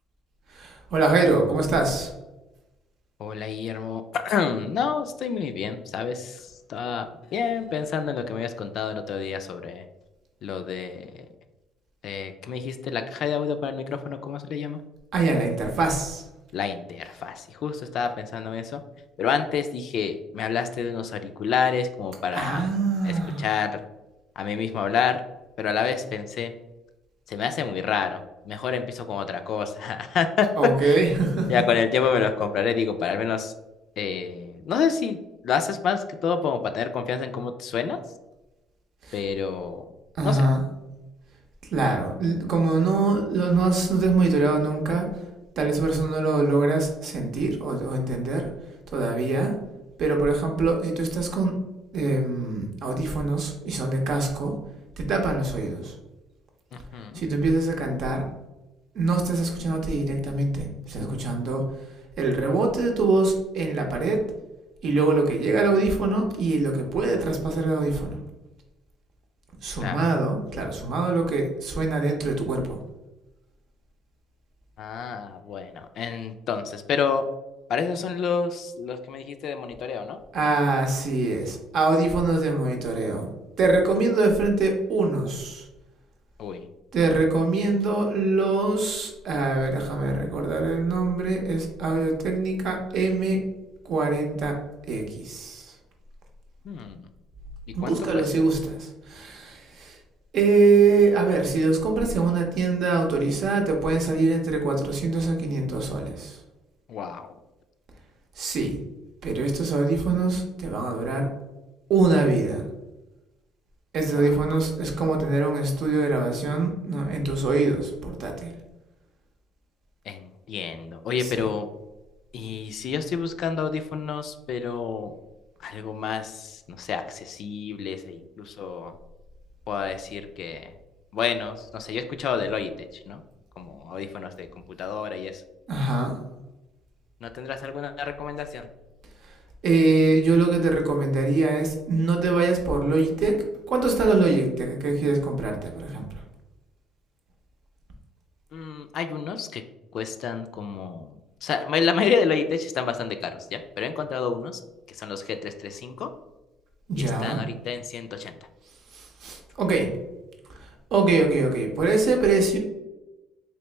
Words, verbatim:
Hola Jairo, ¿cómo estás? Hola Guillermo. No, estoy muy bien, ¿sabes? Estaba bien pensando en lo que me habías contado el otro día sobre lo de... Eh, ¿qué me dijiste? La caja de audio para el micrófono, ¿cómo se le llama? Ah, ya, la interfaz. La interfaz. Y justo estaba pensando en eso. Pero antes dije, me hablaste de unos auriculares como para Ah, escuchar a mí mismo hablar, pero a la vez pensé, se me hace muy raro. Mejor empiezo con otra cosa. ok. Ya con el tiempo me los compraré, digo, para al menos, eh, no sé si lo haces más que todo como para tener confianza en cómo te suenas, pero no sé. Ajá, claro. L- Como no, lo- no has, no te has monitoreado nunca, tal vez por eso no lo logras sentir o, o entender todavía. Pero por ejemplo, si tú estás con em, audífonos y son de casco, te tapan los oídos. Ujú. Si tú empiezas a cantar, no estás escuchándote directamente, estás escuchando el rebote de tu voz en la pared y luego lo que llega al audífono y lo que puede traspasar el audífono. Claro. Sumado, claro, sumado a lo que suena dentro de tu cuerpo. Ah, bueno, entonces, pero para eso son los, los que me dijiste de monitoreo, ¿no? Así es, audífonos de monitoreo. Te recomiendo de frente unos. Uy, Te recomiendo los... A ver, déjame recordar el nombre. Es Audio Técnica M cuarenta X. hmm, ¿y cuánto Búscalo si cuesta? gustas. Eh, a ver, si los compras en una tienda autorizada te pueden salir entre cuatrocientos a quinientos soles. Wow. Sí, pero estos audífonos te van a durar una vida. Estos audífonos es como tener un estudio de grabación, ¿no?, en tus oídos, portátil. Entiendo. Oye, Sí. pero, ¿y si yo estoy buscando audífonos, pero algo más, no sé, accesibles e incluso puedo decir que, bueno, no sé, yo he escuchado de Logitech, ¿no? Como audífonos de computadora y eso. Ajá. ¿No tendrás alguna recomendación? Eh, yo lo que te recomendaría es no te vayas por Logitech. ¿Cuánto están los Logitech que quieres comprarte, por ejemplo? Mm, hay unos que cuestan como... O sea, ma- la mayoría de Logitech están bastante caros, ¿ya? Pero he encontrado unos que son los G trescientos treinta y cinco y están Ya. ahorita en ciento ochenta. Ok. Ok, ok, ok. Por ese precio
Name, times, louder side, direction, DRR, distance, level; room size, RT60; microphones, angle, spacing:
voice 1, 0.5-2.1 15.1-16.2 22.3-23.4 30.6-31.5 39.0-39.1 40.2-40.6 41.7-45.1 45.6-48.5 48.9-49.5 50.0-51.6 51.9-54.5 55.0-55.9 57.1-58.3 58.9-61.6 62.2-64.2 64.8-68.2 69.6-72.8 80.3-83.3 83.6-85.6 86.9-93.4 93.8-94.6 94.9-95.7 97.7-100.0 100.3-106.4 108.4-108.8 109.2-111.3 111.9-112.6 113.9-118.5 121.2-121.4 135.7-136.1 139.6-143.4 143.7-146.1 156.9-157.4 158.9-159.9 160.6-162.6, right 3 dB, 60° right, 3 dB, 0.7 m, -23 dB
voice 2, 3.2-9.8 10.4-11.1 12.0-14.8 16.5-18.8 19.2-22.6 23.0-23.8 24.4-25.2 25.6-26.5 27.3-30.5 30.8-31.0 31.5-33.5 34.0-38.0 39.1-39.8 40.2-40.5 56.7-57.2 69.8-70.0 74.8-77.2 77.7-80.2 86.4-86.7 96.6-97.1 97.8-98.5 106.9-107.3 114.1-114.6 120.1-121.7 122.3-125.1 125.6-128.9 129.7-130.7 131.1-133.2 133.6-134.5 134.8-135.4 137.2-138.7 148.5-149.6 149.9-154.6 154.9-156.1 157.0-158.3, left 6 dB, 60° left, 8 dB, 0.3 m, -28 dB
3.0 x 3.0 x 3.2 m, 1.0 s
cardioid pair, 105°, 0 cm